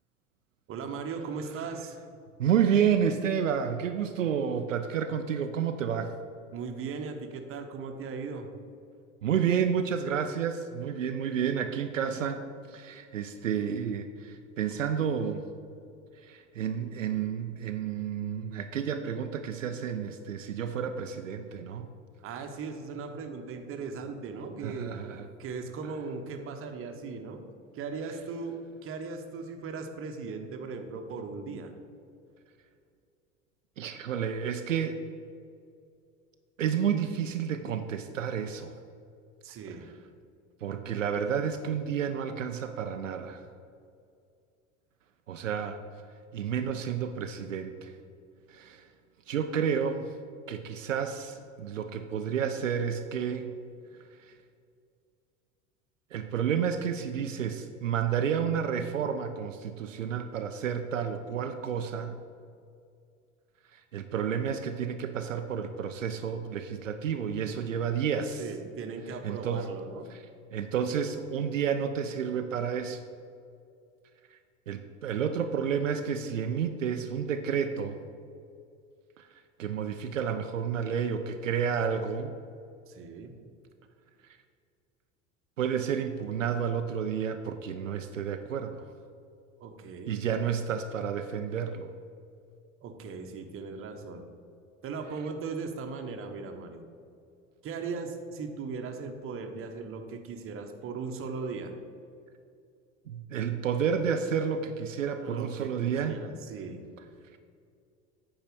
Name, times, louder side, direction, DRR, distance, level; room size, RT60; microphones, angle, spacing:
voice 1, 0.7-2.0 6.5-8.5 22.2-25.0 25.4-27.4 27.7-31.7 39.4-39.9 68.4-70.1 82.9-83.4 89.6-90.1 92.8-94.2 94.8-96.8 97.6-101.7 105.2-106.9, right 4 dB, 35° right, 5 dB, 1.0 m, -38 dB
voice 2, 2.4-6.1 9.2-12.4 12.7-15.4 16.2-21.9 24.6-25.3 33.8-35.0 36.6-38.7 40.6-43.4 45.3-45.8 46.3-47.9 48.5-48.9 49.3-50.1 50.5-53.5 54.2-54.3 56.1-62.2 63.7-68.5 69.2-69.7 70.1-70.2 70.5-73.0 74.7-78.0 79.2-79.3 79.6-82.3 85.6-88.8 90.1-91.9 103.1-106.2, right 7 dB, 80° right, 7 dB, 0.5 m, -30 dB
9.0 x 4.0 x 6.8 m, 2.4 s
figure-of-eight pair, 70°, 37 cm